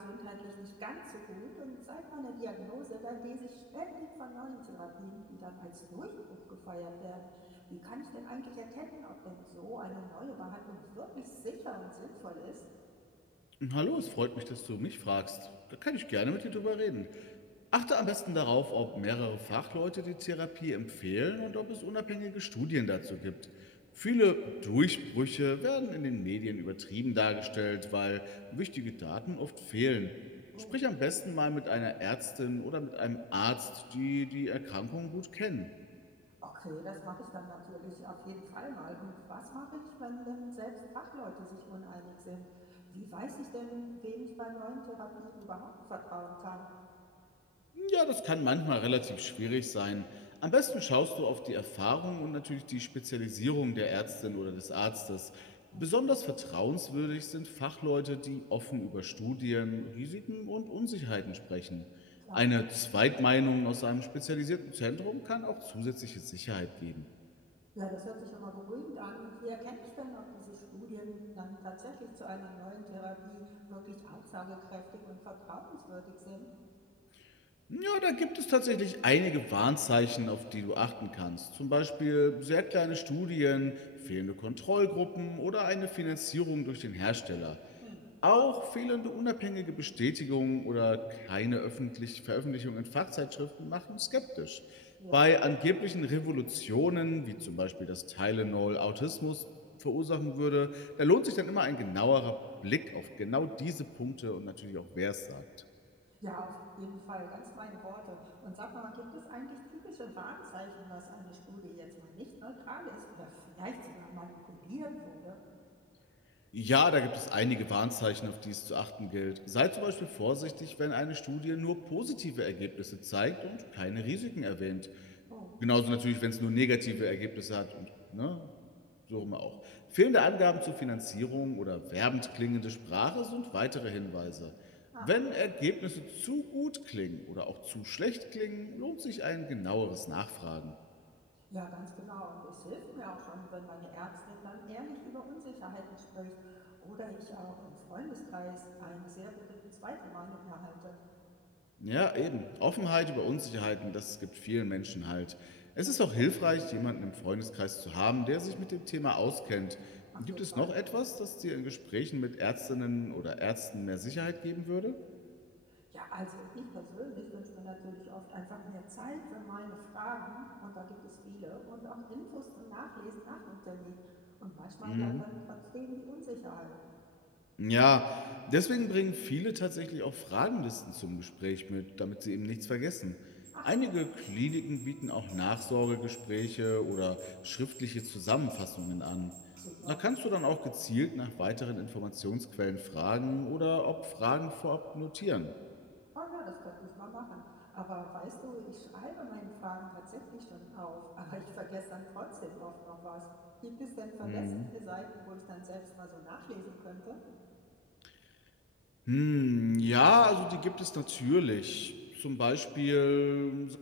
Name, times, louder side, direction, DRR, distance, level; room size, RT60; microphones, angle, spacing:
voice 1, 0.0-12.6 23.9-24.2 30.5-30.8 36.4-46.7 55.7-56.0 62.2-62.5 67.7-76.5 87.8-88.1 95.0-95.2 106.2-115.4 125.3-125.6 129.1-129.3 134.9-135.1 141.5-151.0 155.8-156.0 160.1-160.7 165.7-174.1 174.4-175.3 175.7-176.7 183.5-183.7 189.6-190.0 196.1-203.2 203.6-204.4 204.7-207.2, right 1 dB, 30° right, -1 dB, 3.2 m, -46 dB
voice 2, 13.6-15.4 15.8-17.3 17.7-23.3 24.0-24.4 24.6-30.1 30.7-35.7 47.7-50.0 50.4-61.8 62.3-67.1 77.7-87.6 88.2-94.8 95.1-99.4 99.8-102.3 102.6-105.4 116.5-124.8 125.6-127.9 128.1-128.5 129.1-134.5 135.0-140.7 151.8-154.2 154.4-164.9 174.8-175.2 177.6-183.1 183.6-189.3 190.0-195.5 204.2-204.7 209.1-213.8, left 3 dB, 75° left, 13 dB, 0.8 m, -32 dB
sound 1, 183.4-190.6, right 7 dB, 50° right, 2.5 m, -54 dB
27.5 x 25.5 x 4.7 m, 2.8 s
head